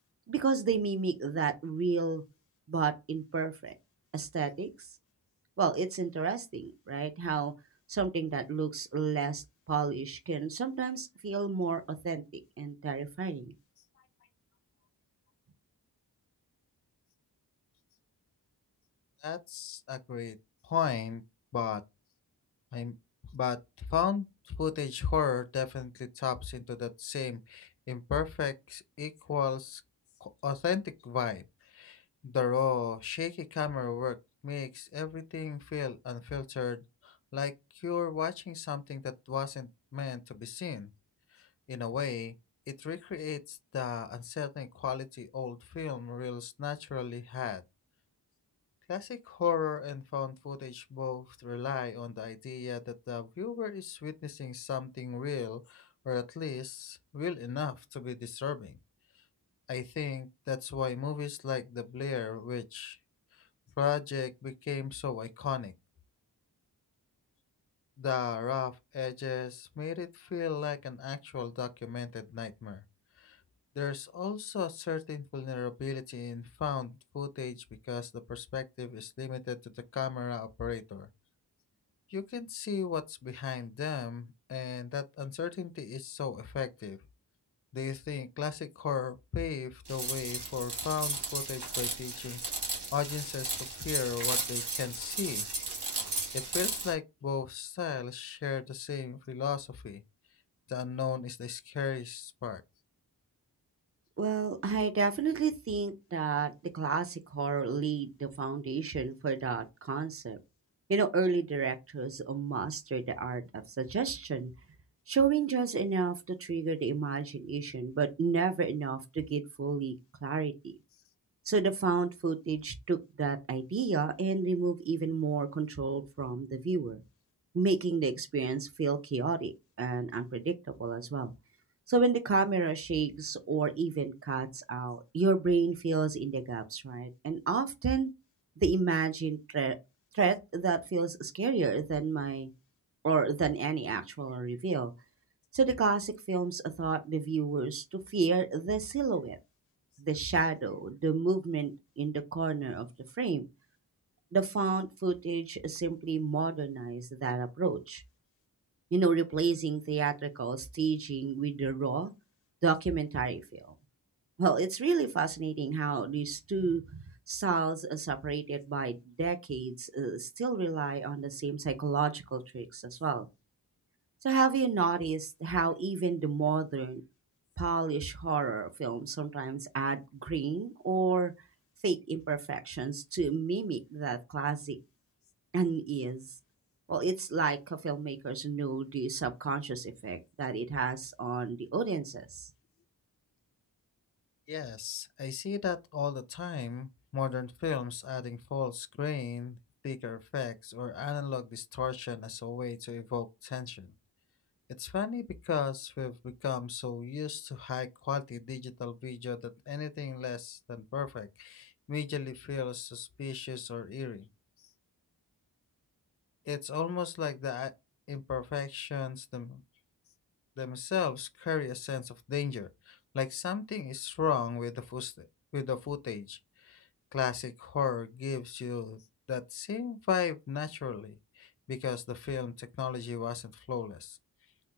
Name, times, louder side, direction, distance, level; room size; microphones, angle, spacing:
voice 1, 0.3-2.2 2.7-3.7 4.1-4.7 5.6-7.5 7.9-12.2 12.6-13.5 104.2-110.4 110.9-113.4 113.7-114.5 115.1-120.0 120.2-120.7 121.5-127.0 127.5-129.5 129.8-131.3 131.9-138.1 138.6-139.8 140.1-142.5 143.0-144.9 145.5-149.4 150.0-152.9 153.2-153.5 154.3-158.0 158.9-162.1 162.6-163.7 164.4-173.3 174.2-177.0 177.6-181.3 181.8-184.8 185.5-186.3 186.9-192.5, right 5 dB, 35° right, 0.6 m, -31 dB
voice 2, 19.2-20.4 20.6-21.2 21.5-21.8 22.7-22.9 23.3-29.8 30.2-34.2 34.4-40.9 41.3-42.3 42.7-47.6 48.9-58.8 59.7-63.0 63.8-65.7 68.0-72.8 73.2-73.4 73.8-81.1 82.1-87.0 87.7-92.4 92.9-95.5 96.3-100.0 100.7-102.6 194.5-199.6 199.8-203.9 204.8-214.3 216.5-217.7 218.1-219.6 220.6-225.3 225.5-229.0 229.3-234.2, left 7 dB, 35° left, 0.4 m, -35 dB
sound 1, 89.9-96.9, right 3 dB, 75° right, 1.1 m, -35 dB
3.5 x 2.2 x 2.8 m
wide cardioid pair, 40°, 41 cm